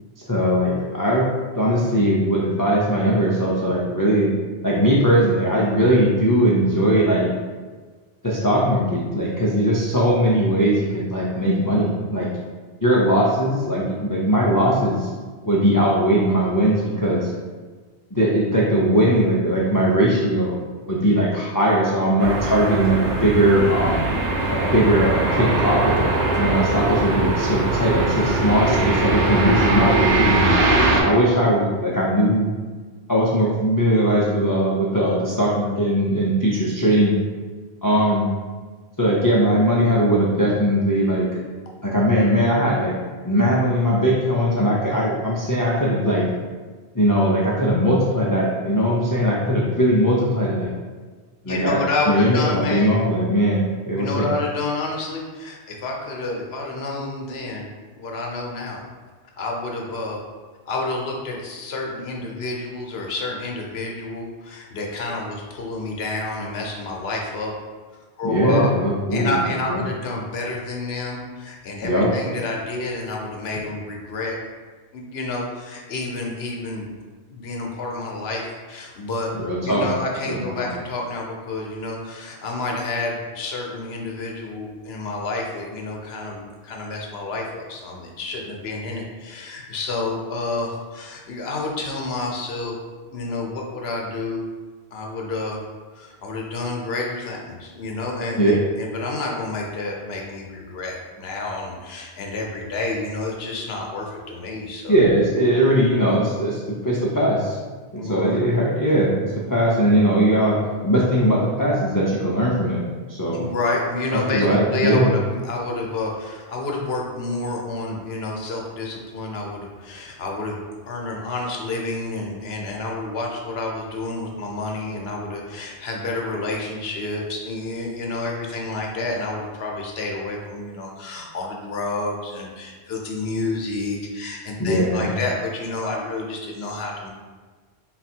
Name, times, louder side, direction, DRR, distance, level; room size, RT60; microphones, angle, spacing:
voice 1, 0.3-4.3 4.6-7.3 8.2-12.3 12.8-15.1 15.4-17.3 18.1-20.6 20.9-24.1 24.7-26.0 26.4-30.5 30.9-32.5 33.1-37.1 37.8-38.3 39.0-41.3 41.8-42.9 43.2-46.2 46.9-50.7 51.4-51.8 52.1-54.3 68.2-69.4 69.7-69.8 71.8-72.1 79.3-79.9 80.3-80.7 98.4-98.5 104.9-107.6 107.9-110.6 110.8-112.8 113.1-113.4 114.1-115.1 134.6-135.1, equal, 35° left, -6 dB, 0.3 m, -19 dB
sound 1, 22.2-31.0, right 2 dB, 90° right, 1.0 m, -21 dB
voice 2, 51.4-52.9 54.0-57.7 58.0-58.8 59.4-60.2 60.7-67.5 68.2-68.7 69.1-74.4 74.9-76.9 77.3-79.3 79.6-92.7 93.1-94.4 94.9-95.6 95.9-105.0 108.0-108.4 113.3-114.5 114.7-137.1, left 2 dB, 70° left, 0 dB, 0.9 m, -29 dB
3.8 x 2.4 x 4.2 m, 1.4 s
omnidirectional pair, 1.1 m